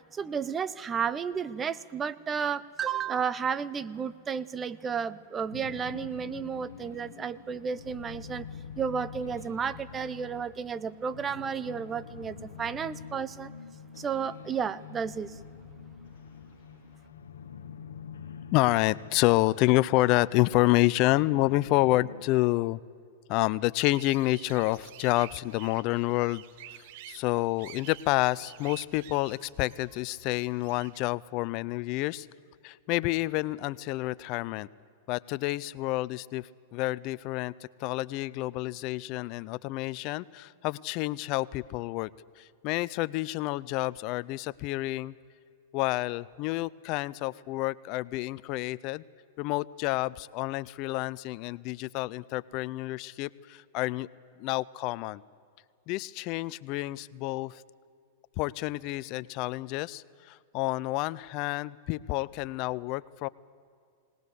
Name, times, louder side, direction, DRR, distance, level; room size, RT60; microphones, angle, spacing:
voice 1, 0.1-8.5 8.8-13.5 14.0-15.4, right 7 dB, 25° right, 17 dB, 0.7 m, -32 dB
sound 1, 5.5-22.2, left 7 dB, 80° left, 1.6 m, -46 dB
voice 2, 18.5-22.8 23.3-26.4 27.1-32.3 32.6-34.7 35.1-37.5 37.8-42.1 42.4-45.1 45.7-49.0 49.4-54.1 54.4-55.2 55.9-57.6 58.4-63.3, left 19 dB, 50° left, 20 dB, 0.4 m, -29 dB
sound 2, 23.8-31.0, right 13 dB, 60° right, 0.7 m, -50 dB
20.0 x 18.5 x 8.0 m, 2.4 s
hypercardioid pair, 115°, 0 cm